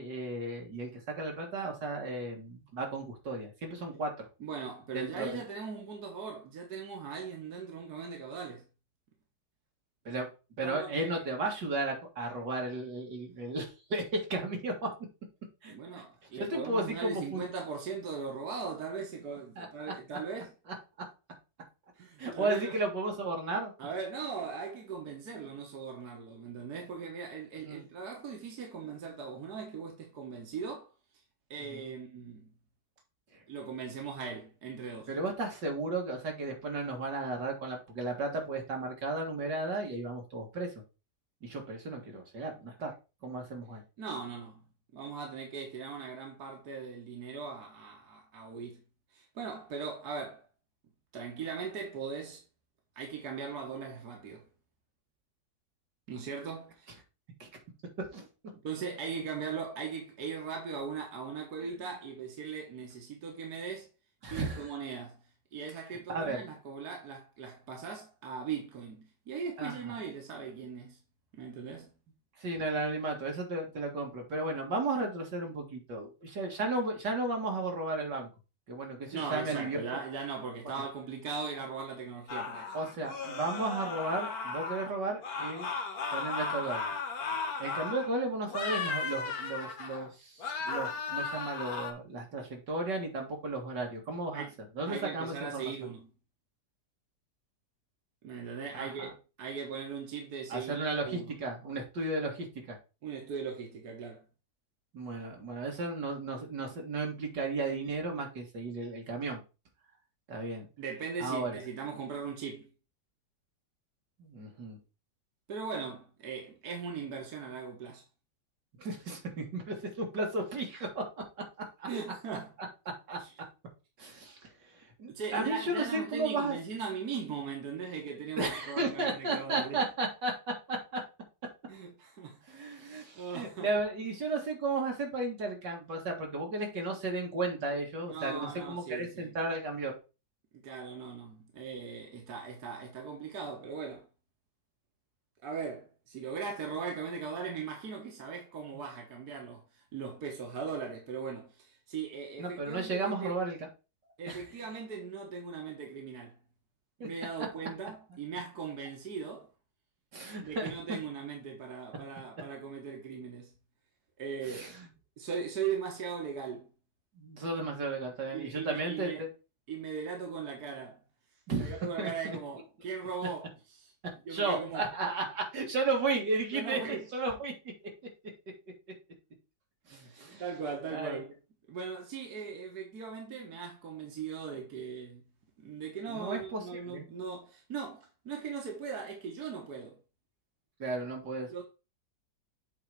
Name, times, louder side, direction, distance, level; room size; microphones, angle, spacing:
voice 1, 0.0-4.1 4.9-5.4 10.1-10.3 10.6-14.9 15.6-16.0 16.4-17.4 19.6-19.7 22.2-23.7 27.6-27.8 31.7-31.8 35.1-40.7 41.4-42.9 43.2-43.8 57.4-57.5 58.1-58.3 64.2-64.6 66.1-66.4 69.6-69.9 72.4-78.3 78.7-79.8 82.7-85.7 86.1-86.9 87.6-94.4 94.8-95.7 98.7-99.1 100.5-102.8 104.9-109.4 110.3-110.7 111.2-111.6 114.2-114.8 118.8-121.0 121.8-121.9 123.1-123.2 124.0-124.5 125.0-126.6 128.4-130.3 130.7-131.0 132.5-140.0 152.4-153.6 154.3-154.4 157.0-157.1 160.1-160.7 164.5-164.7 167.2-169.3 171.5-172.4 174.3-177.5 179.9-180.4 180.9-181.2 186.1-186.6 186.9-187.0 190.8-191.6, right 2 dB, 85° right, 2.7 m, -34 dB
voice 2, 4.4-8.6 10.6-11.2 15.7-20.5 22.0-22.8 23.8-30.9 31.5-32.5 33.5-35.1 44.0-44.6 44.9-48.8 49.1-50.4 51.1-52.4 53.0-54.5 56.1-56.9 58.5-63.9 64.3-65.2 65.5-71.0 71.3-72.0 79.1-82.8 94.3-94.6 94.9-96.1 98.2-101.3 103.0-104.3 110.8-112.7 115.5-118.0 121.9-122.5 123.2-123.3 125.1-129.8 131.7-132.4 132.8-133.7 138.1-139.4 140.5-144.1 145.4-153.4 154.2-156.4 157.0-159.5 160.4-163.5 164.2-164.8 165.2-166.7 168.3-169.3 169.7-171.0 171.6-173.9 174.3-174.9 176.5-177.1 179.9-181.3 181.7-185.3 185.6-190.0 191.5-191.6, right 6 dB, 65° right, 1.9 m, -39 dB
sound 1, 82.3-84.9 85.2-88.1 88.5-90.1 90.4-91.9, left 4 dB, 60° left, 1.6 m, -36 dB
7.9 x 3.9 x 4.8 m
omnidirectional pair, 1.8 m